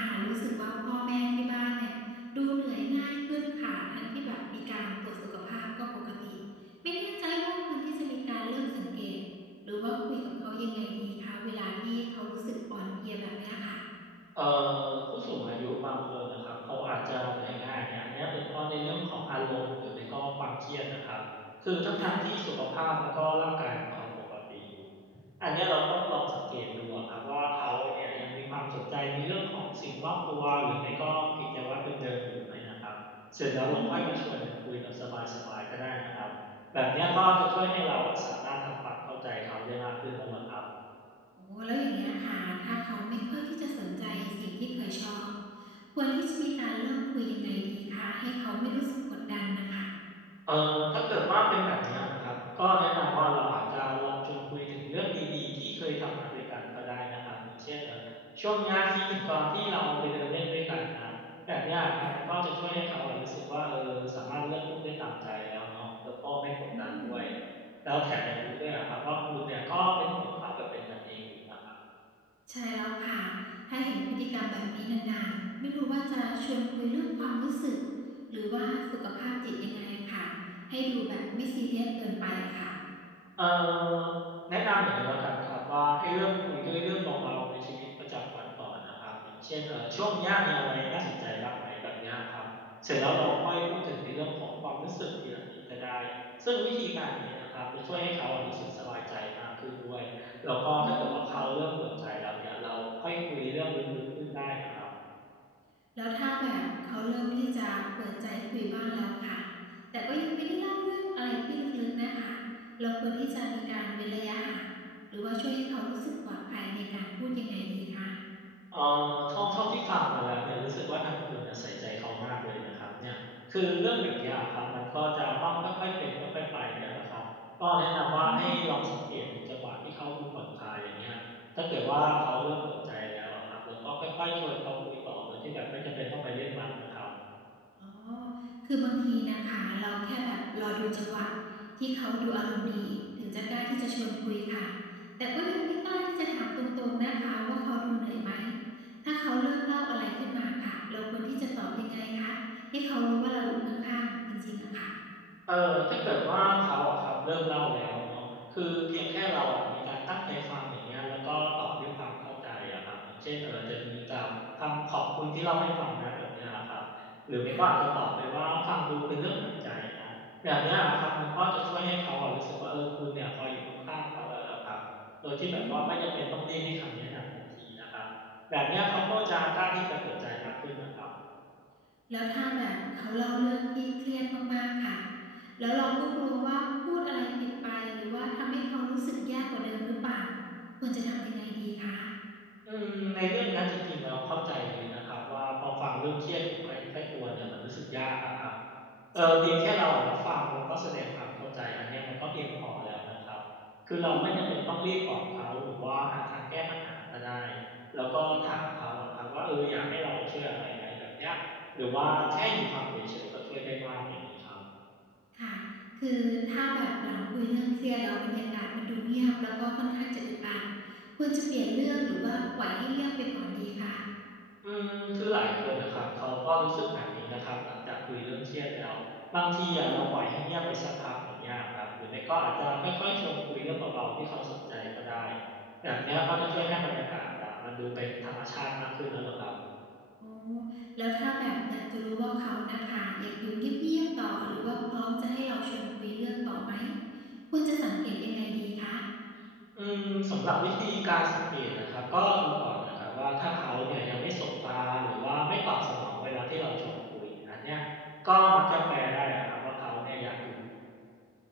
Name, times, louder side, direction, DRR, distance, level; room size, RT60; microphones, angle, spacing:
voice 1, 0.0-6.4 6.8-9.2 9.6-13.8 22.0-22.2 33.7-34.2 41.4-45.3 45.6-49.9 62.0-62.1 66.7-67.2 72.5-77.8 78.3-80.3 80.7-82.8 93.2-93.3 100.8-101.2 106.0-109.4 109.9-112.4 112.8-114.7 115.1-118.2 128.2-128.6 137.8-144.7 145.2-154.9 167.5-167.7 175.5-176.0 182.1-185.0 185.3-190.4 190.8-192.1 204.1-204.5 215.3-215.6 216.0-224.0 229.9-230.1 240.2-249.0, right 1 dB, 40° right, -8 dB, 2.9 m, -34 dB
voice 2, 14.4-21.2 21.6-24.9 25.4-32.9 33.3-36.3 36.7-40.6 50.5-58.0 58.3-61.1 61.5-66.5 66.8-67.3 67.8-71.7 83.4-84.1 84.5-92.4 92.8-96.1 96.4-104.9 118.7-123.2 123.5-127.2 127.6-131.2 131.5-137.1 155.5-158.2 158.5-170.1 170.4-174.8 175.2-178.1 178.5-181.1 192.7-198.5 199.1-203.4 203.9-207.6 207.9-211.4 211.7-214.6 224.6-229.0 229.3-235.3 235.8-239.5 249.8-257.8 258.2-260.6, equal, 15° right, -8 dB, 2.9 m, -32 dB
19.0 x 14.0 x 3.0 m, 2.1 s
head